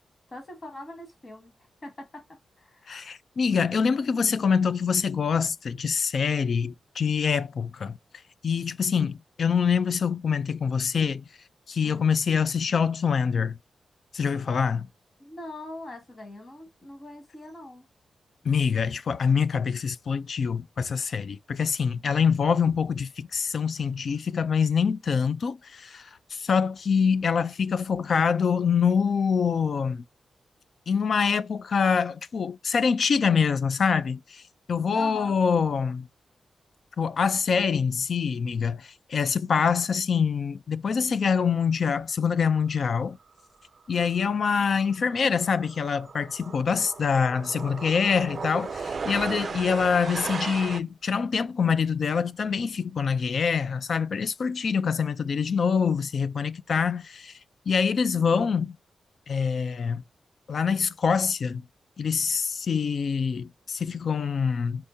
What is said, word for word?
Só se eu falava nesse filme. Miga, eu lembro que você comentou que você gosta de série de época. E, tipo assim, eu não lembro se eu comentei com você que eu comecei a assistir Outlander. Você já ouviu falar? Não, essa daí eu não, não conhecia, não. Miga, tipo, a minha cabeça explodiu com essa série. Porque, assim, ela envolve um pouco de ficção científica, mas nem tanto. Só que ela fica focado no em uma época, tipo, série antiga mesmo, sabe? Eu Aham. vou. Tipo, a série em si, amiga, é, se passa assim, depois da Segunda Guerra Mundial, Segunda Guerra Mundial, e aí é uma enfermeira, sabe, que ela participou das, da, da Segunda Guerra e tal, e ela, de- e ela decide tirar um tempo com o marido dela, que também ficou na guerra, sabe, para eles curtirem o casamento deles de novo, se reconectar. E aí eles vão lá na Escócia, eles se, se ficam.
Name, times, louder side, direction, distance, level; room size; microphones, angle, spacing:
voice 1, 0.3-1.5 1.8-2.2 2.6-2.9 11.8-12.2 15.2-17.9 34.9-35.4, left 1 dB, 40° left, 2.4 m, -42 dB
voice 2, 2.9-8.0 8.4-11.2 11.7-13.6 14.1-14.9 18.4-30.0 30.9-34.4 34.7-36.1 37.0-43.2 43.9-57.3 57.7-58.8 59.3-60.0 60.5-61.6 62.0-64.8, left 6 dB, 65° left, 0.3 m, -25 dB
sound 1, 44.0-44.2 44.5-50.8, right 5 dB, 50° right, 0.4 m, -36 dB
4.4 x 3.6 x 2.7 m
cardioid pair, 85°, 0 cm